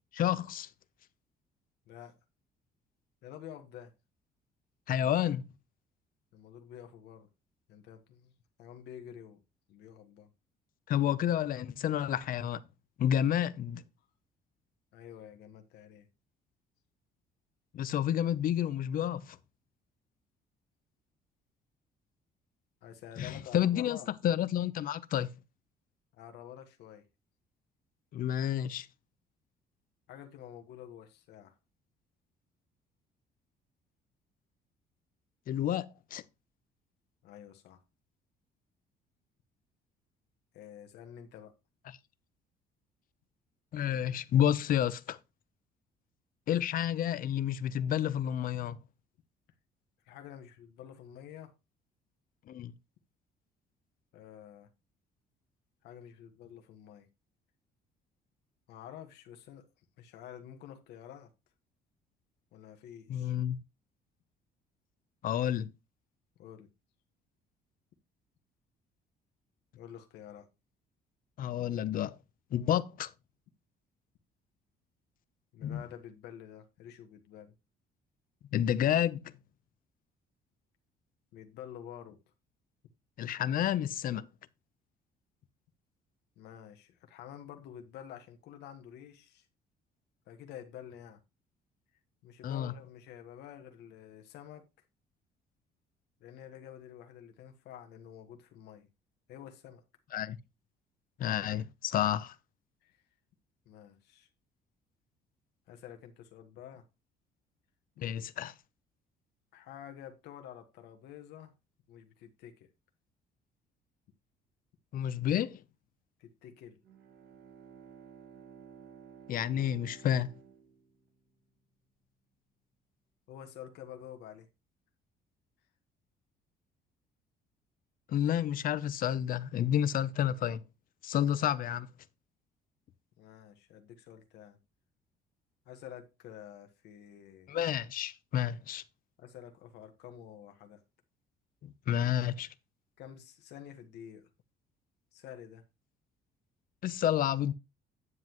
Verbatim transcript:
شخص. لا ده ده بيقف ده. حيوان. لما دول بيقفوا برضه. انت حيوان بيجري وبيقف برضه. طب هو كده ولا إنسان ولا حيوان؟ جماد. ايوه يا جماعة تقريبا. بس هو في جماد بيجري ومش بيقف. هسألها لك، طب اديني يا اسطى اقربها. اختيارات لو انت معاك طيب. هقربها لك شوية. ماشي. حاجة بتبقى موجودة جوه الساعة. الوقت. ايوه صح. آه، اسألني انت بقى. ماشي بص يا اسطى، ايه الحاجة اللي مش بتتبل في الأميان؟ الحاجة اللي مش بتتبل في المية. مم. آه، حاجة مش بتتبل في المية. ما اعرفش، بس انا مش عارف، ممكن اختيارات ولا مفيش؟ مم. اقول قول. قول لي اختيارات. هقول لك دلوقتي. البط. لا ده بيتبل، ده ريشه بيتبل. الدجاج. بيتبل برضه. الحمام. السمك. ماشي، الحمام برضه بيتبل عشان كل ده عنده ريش، فأكيد هيتبل يعني. مش هيبقى اه. غير- مش هيبقى بقى غير السمك، لأن هي الإجابة دي الوحيدة اللي تنفع لأنه موجود في المية. هو السمك. اي اي صح. ماشي. هسألك أنت سؤال بقى. اسأل. حاجة بتقعد على الترابيزة ومش بتتكل. ومش بيه. تتكل. يعني ايه؟ مش فاهم. هو السؤال كده بجاوب عليه. لا مش عارف السؤال ده، اديني سؤال تاني طيب. السؤال ده صعب يا عم. ماشي، هديك سؤال تاني. هسألك آه، في ماشي ماشي. أسألك في أرقام وحاجات. ماشي. كم ثانية في الدقيقة؟ سهل ده. السؤال العبيط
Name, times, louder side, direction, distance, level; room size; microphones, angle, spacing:
voice 1, 0.1-0.7 4.9-5.4 10.9-12.6 13.0-13.8 17.7-19.4 23.2-24.0 24.2-25.3 28.1-28.9 35.5-36.2 43.7-45.2 46.5-48.8 52.5-52.7 63.1-63.6 65.2-65.7 71.4-72.2 72.5-73.1 75.6-75.8 78.5-79.3 83.2-84.3 92.4-92.7 100.1-100.4 101.2-102.3 108.0-108.5 114.9-115.6 119.3-120.3 128.1-130.6 131.0-131.9 137.5-138.8 141.6-142.5 146.8-147.5, left 10 dB, 55° left, 0.7 m, -30 dB
voice 2, 1.9-2.2 3.2-3.9 6.3-7.3 7.7-8.3 8.6-9.4 9.7-10.3 14.9-16.1 22.8-24.1 26.2-27.1 30.1-31.6 37.2-37.8 40.5-41.5 50.0-51.5 54.1-54.7 55.8-57.1 58.7-59.7 60.0-61.3 62.5-63.3 66.4-66.7 69.7-70.5 75.5-77.5 81.3-82.2 86.4-89.5 90.3-91.2 92.2-94.7 96.2-98.9 99.3-99.8 102.8-103.0 103.6-104.3 105.7-106.8 109.5-111.6 111.9-112.7 116.2-116.8 123.3-124.5 133.2-134.6 135.6-137.6 139.2-140.8 143.0-144.3 145.1-145.6, left 10 dB, 80° left, 1.4 m, -49 dB
Bowed string instrument, 116.8-121.4, right 7 dB, 75° right, 1.8 m, -54 dB
9.6 x 7.6 x 3.0 m
cardioid pair, 110°, 17 cm